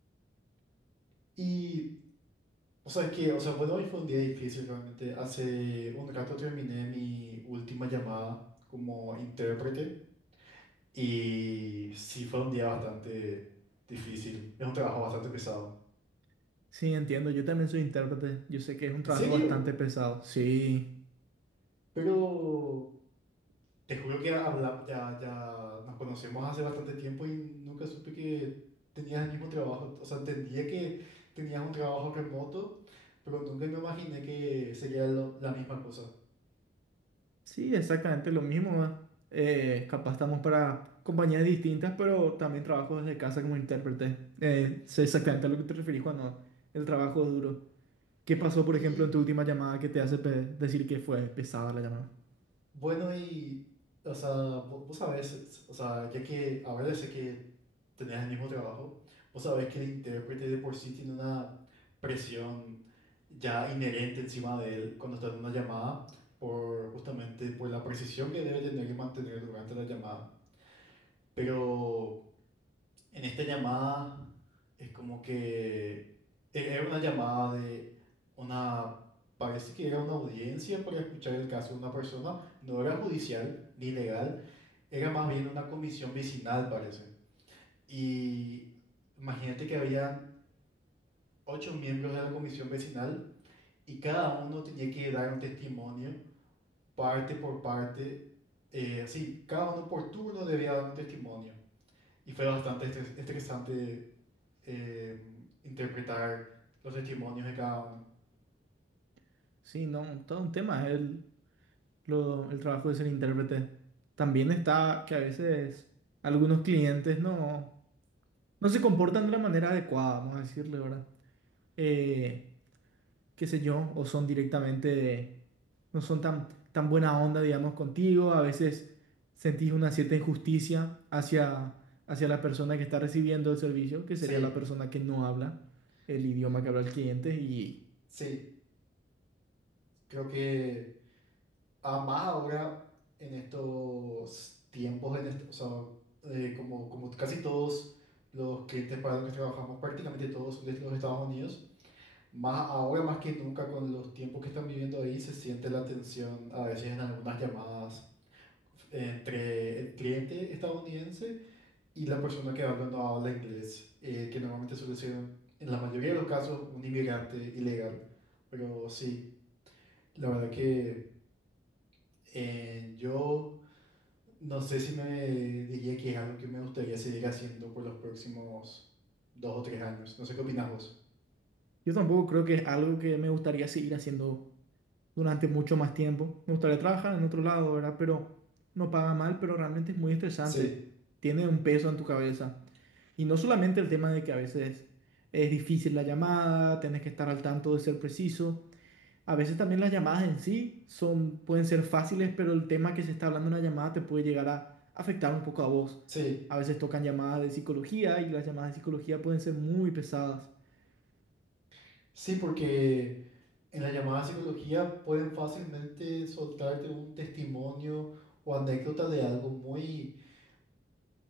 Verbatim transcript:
Y, o sea, que, o sea, bueno, hoy fue un día difícil realmente. Hace un rato terminé mi última llamada como intérprete y sí fue un día bastante difícil. Es un trabajo bastante pesado. Sí, entiendo. Yo también soy intérprete. Yo sé que es un ¿En trabajo serio? bastante pesado. Sí. Pero te juro que habla, ya, ya nos conocemos hace bastante tiempo y nunca supe que tenías el mismo trabajo. O sea, entendía que tenías un trabajo remoto, pero nunca me imaginé que sería lo- la misma cosa. Sí, exactamente lo mismo, ¿va? Eh, capaz estamos para compañías distintas, pero también trabajo desde casa como intérprete. Eh, sé exactamente a lo que te referís cuando el trabajo es duro. ¿Qué pasó, por ejemplo, en tu Y última llamada que te hace pe- decir que fue pesada la llamada? bueno, y, o sea, vos, vos sabés, o sea, ya que ahora ya sé que tenías el mismo trabajo, vos sabés que el intérprete de por sí tiene una presión ya inherente encima de él cuando está en una llamada, por justamente por la precisión que debe tener y mantener durante la llamada. Pero en esta llamada es como que e-, era una llamada de una, parece que era una audiencia para escuchar el caso de una persona, no era judicial ni legal, era más bien una comisión vecinal, parece. Y imagínate que había ocho miembros de la comisión vecinal y cada uno tenía que dar un testimonio parte por parte, eh, sí, cada uno por turno debía dar un testimonio. Y fue bastante estres- estresante eh, interpretar los testimonios de cada uno. Sí, no, todo un tema es el, lo- el trabajo de ser intérprete. También está que a veces algunos clientes no, no se comportan de la manera adecuada, vamos a decirle, ¿verdad? Eh, qué sé yo, o son directamente, no son tan, tan buena onda, digamos, contigo. A veces sentís una cierta injusticia hacia, hacia la persona que está recibiendo el servicio, que sería la Sí, persona que no habla el idioma que habla el cliente. Y sí, creo que además ahora en estos tiempos, en este- o sea, eh, como, como casi todos los clientes para los que trabajamos, prácticamente todos son de los Estados Unidos, más, ahora más que nunca con los tiempos que están viviendo ahí se siente la tensión a veces en algunas llamadas entre el cliente estadounidense y la persona que habla no habla inglés, eh, que normalmente suele ser en la mayoría de los casos un inmigrante ilegal. Pero sí, la verdad que eh, yo no sé si me diría que es algo que me gustaría seguir haciendo por los próximos dos o tres años. No sé qué opinas vos. yo tampoco creo que es algo que me gustaría seguir haciendo durante mucho más tiempo. Me gustaría trabajar en otro lado, ¿verdad? Pero no paga mal, pero realmente es muy estresante. Sí, Tiene un peso en tu cabeza. Y no solamente el tema de que a veces es difícil la llamada, tienes que estar al tanto de ser preciso. A veces también las llamadas en sí son, pueden ser fáciles, pero el tema que se está hablando en la llamada te puede llegar a afectar un poco a vos. A sí. veces tocan llamadas de psicología y las llamadas de psicología pueden ser muy pesadas. Sí, porque en la llamada psicología pueden fácilmente soltarte un testimonio o anécdota de algo muy,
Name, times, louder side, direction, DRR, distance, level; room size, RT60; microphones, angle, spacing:
voice 1, 1.4-1.8 2.9-8.4 8.7-9.9 10.4-10.6 10.9-13.4 13.9-15.7 19.1-19.6 22.0-22.9 23.9-28.5 29.0-36.1 48.8-49.0 52.7-53.5 54.0-57.3 58.0-61.5 62.0-62.7 63.3-65.9 66.4-70.2 70.6-71.0 71.4-72.1 73.1-74.3 74.8-76.0 76.5-77.8 78.4-78.9 79.4-83.5 83.8-87.1 87.5-88.6 89.2-90.2 91.5-93.2 93.4-93.5 94.0-96.2 97.0-98.2 98.7-101.5 102.3-104.0 104.6-106.4 106.8-108.0 134.2-134.5 138.1-138.4 140.1-140.8 141.8-142.7 143.2-145.8 146.2-147.8 148.3-151.6 151.9-158.0 158.3-158.5 158.9-161.7 162.0-165.3 165.6-168.0 168.5-169.2 170.1-171.0 172.3-173.5 174.4-178.8 179.3-180.9 190.4-190.7 206.1-206.4 211.7-213.1 213.7-220.6, right 1 dB, 35° right, -2 dB, 1.8 m, -36 dB
voice 2, 16.7-21.0 37.5-38.9 39.3-46.4 46.7-47.6 48.3-52.1 109.7-111.2 112.1-113.7 114.2-115.8 116.2-117.7 118.6-121.1 121.8-122.4 123.4-125.3 125.9-126.5 126.7-128.8 129.4-131.7 132.1-135.6 136.1-137.8 181.9-184.4 185.2-188.3 188.8-190.7 191.2-192.6 193.2-194.8 195.3-198.6 199.3-204.7 205.0-205.9 206.5-210.4, right 5 dB, 90° right, 9 dB, 0.4 m, -30 dB
7.5 x 3.8 x 4.3 m, 0.62 s
head